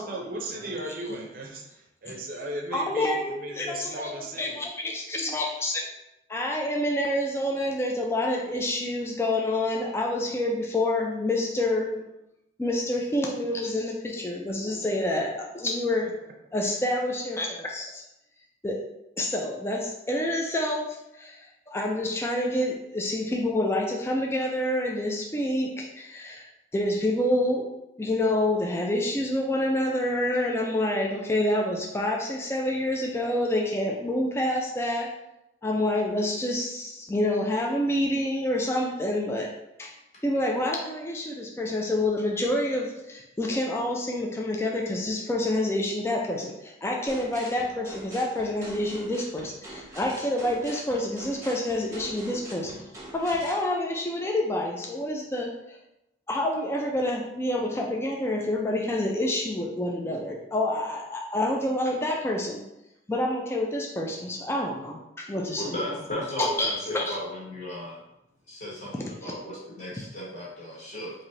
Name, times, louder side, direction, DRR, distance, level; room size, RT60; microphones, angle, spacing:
voice 1, 0.0-4.6 16.0-16.1, right 1 dB, 45° right, 1 dB, 0.6 m, -36 dB
voice 2, 2.7-4.1 4.4-5.9 6.3-12.0 12.6-16.1 16.5-18.0 18.6-18.8 19.2-27.7 28.0-35.1 35.6-39.5 39.8-39.9 40.2-52.8 53.1-55.8 56.3-62.6 63.1-67.2 69.2-69.3, left 1 dB, 15° left, -1 dB, 0.3 m, -28 dB
sound 1, 47.1-53.6, right 1 dB, 15° right, 0.9 m, -43 dB
voice 3, 65.6-68.0 68.5-71.1, left 1 dB, 40° left, -7 dB, 1.2 m, -35 dB
3.2 x 2.7 x 3.8 m, 0.88 s
head